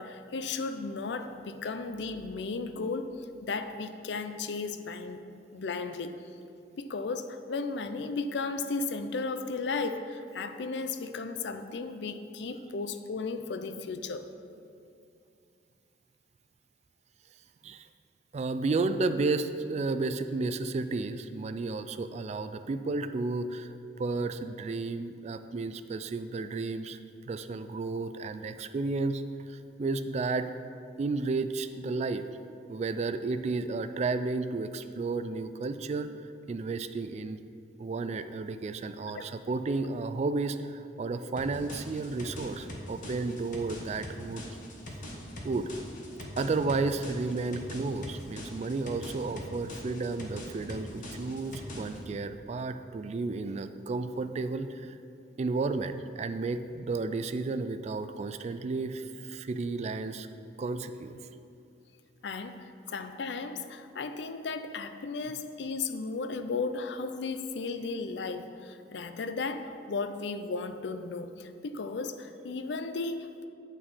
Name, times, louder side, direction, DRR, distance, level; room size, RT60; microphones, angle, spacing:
voice 1, 0.0-3.1 3.4-5.2 5.5-6.1 6.8-14.3 39.2-39.3 62.2-73.5, left 4 dB, 75° left, 9 dB, 0.5 m, -35 dB
voice 2, 18.3-23.7 24.0-27.0 27.3-29.2 29.5-30.5 31.0-32.3 32.7-36.1 36.5-37.4 37.8-44.5 45.4-45.7 46.4-55.0 55.4-60.3 60.6-61.2, right 3 dB, 40° right, 11 dB, 0.3 m, -32 dB
sound 1, 41.4-52.0, left 1 dB, 50° left, 1.2 m, -42 dB
9.0 x 5.7 x 4.1 m, 2.5 s
head